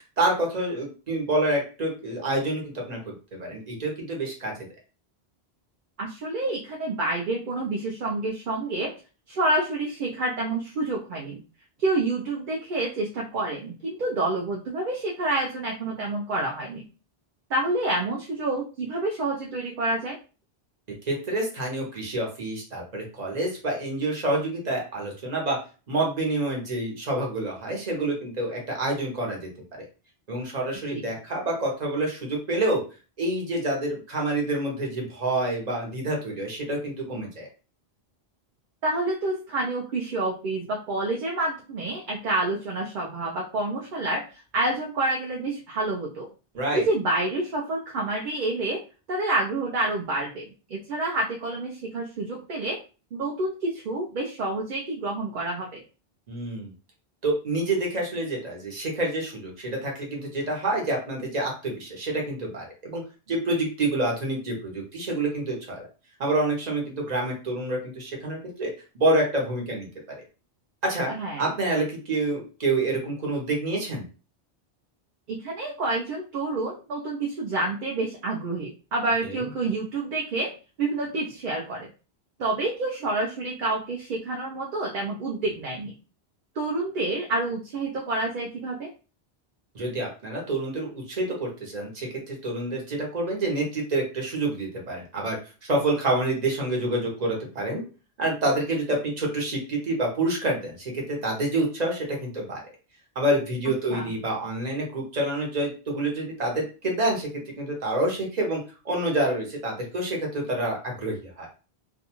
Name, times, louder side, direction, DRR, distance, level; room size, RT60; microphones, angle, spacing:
voice 1, 0.2-4.6 21.1-25.6 25.9-29.5 30.3-32.8 33.2-37.5 46.5-46.9 56.3-56.7 57.2-63.0 63.3-65.9 66.2-69.9 70.8-74.1 79.2-79.4 89.7-97.8 98.2-102.6 103.1-111.5, right 2 dB, 45° right, -1 dB, 0.9 m, -28 dB
voice 2, 6.0-8.9 9.3-11.4 11.8-16.9 17.5-20.2 30.9-31.1 38.8-44.2 44.5-46.3 46.7-48.8 49.1-52.8 53.1-55.8 71.1-71.4 75.3-80.5 80.8-81.9 82.4-85.9 86.6-88.9 103.9-104.1, right 2 dB, 60° right, -1 dB, 0.6 m, -28 dB
2.5 x 2.3 x 2.8 m, 0.34 s
omnidirectional pair, 1.1 m